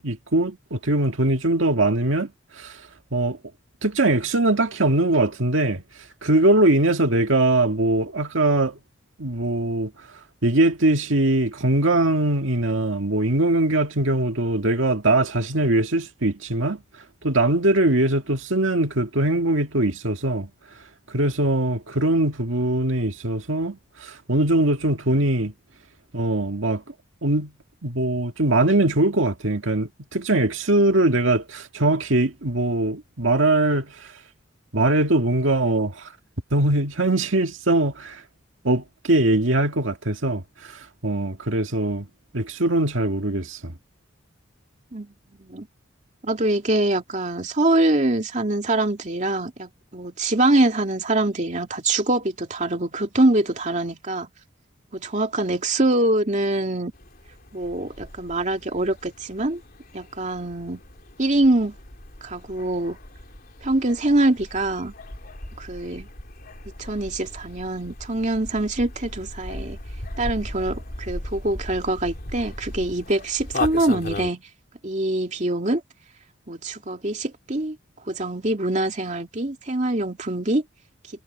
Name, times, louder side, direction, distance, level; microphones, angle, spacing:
voice 1, 0.0-2.3 2.6-2.8 3.1-3.4 3.8-5.8 6.2-8.8 9.2-9.9 10.4-16.8 17.2-20.5 21.1-25.5 26.1-26.8 27.2-27.5 27.8-33.9 34.7-36.0 36.5-38.2 38.6-40.4 41.0-42.1 42.3-43.7, right 2 dB, 75° right, 2.0 m, -21 dB
voice 2, 46.2-54.3 54.9-56.9 57.5-59.6 59.9-60.8 61.2-61.7 62.2-63.0 63.6-64.9 65.6-66.1 66.8-69.8 70.2-74.4 74.8-75.8 76.5-77.8 78.1-80.6, right 2 dB, 40° right, 2.5 m, -24 dB
sound 1, 56.9-74.3, left 2 dB, 50° left, 3.7 m, -37 dB
head